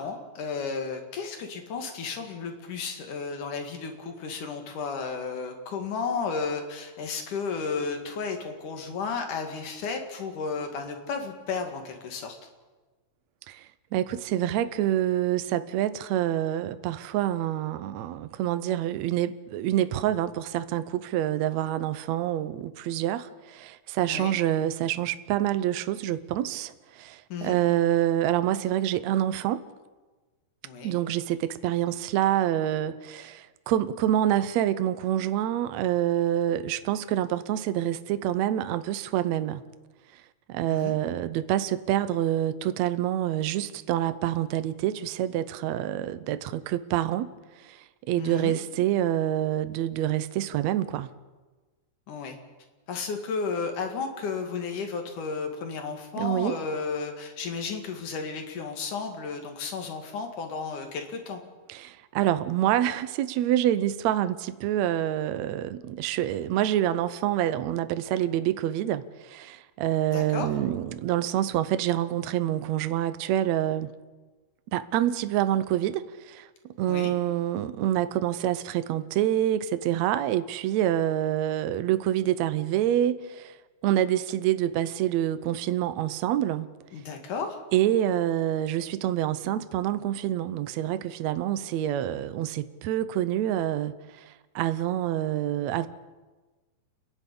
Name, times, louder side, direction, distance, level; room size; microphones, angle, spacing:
voice 1, 0.0-12.4 24.1-24.3 27.3-27.6 30.6-31.0 40.7-40.9 48.2-48.6 52.1-52.4 52.9-61.4 70.1-70.5 76.9-77.1 86.9-87.6, left 5 dB, 80° left, 3.6 m, -33 dB
voice 2, 13.9-29.6 30.8-39.6 40.5-47.3 47.6-51.1 56.2-56.6 61.7-73.9 74.7-76.5 76.8-83.5 83.8-86.7 87.7-95.9, right 12 dB, 70° right, 1.9 m, -27 dB
30.0 x 11.0 x 8.6 m
omnidirectional pair, 3.5 m